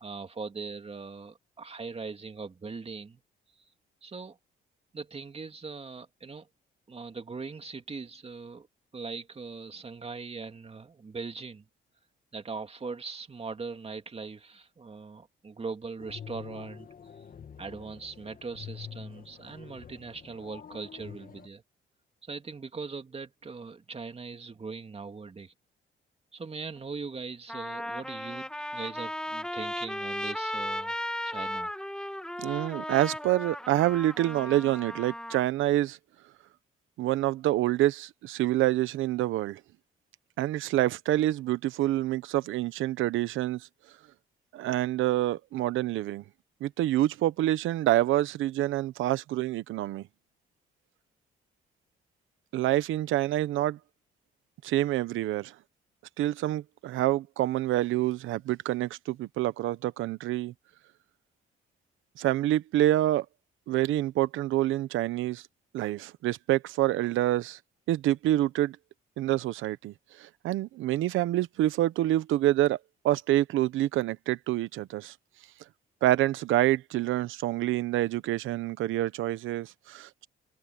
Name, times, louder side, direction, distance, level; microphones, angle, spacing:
voice 1, 0.0-3.2 4.0-4.4 4.9-6.5 6.9-8.7 8.9-11.7 12.3-16.9 17.6-21.6 22.2-25.5 26.3-31.0 31.2-31.7, right 4 dB, 30° right, 2.5 m, -40 dB
sound 1, 16.0-21.5, left 8 dB, 45° left, 2.4 m, -46 dB
Trumpet, 26.8-26.9 27.5-35.4, left 1 dB, 5° left, 1.8 m, -36 dB
voice 2, 32.4-36.0 37.0-39.6 40.4-43.6 44.5-46.2 46.6-50.0 52.5-53.8 54.6-55.5 56.2-60.5 62.2-63.2 63.7-65.4 65.7-67.6 67.9-68.8 69.2-69.9 70.2-72.8 73.0-75.1 76.0-80.3, right 14 dB, 85° right, 1.0 m, -27 dB
cardioid pair, 90°, 20 cm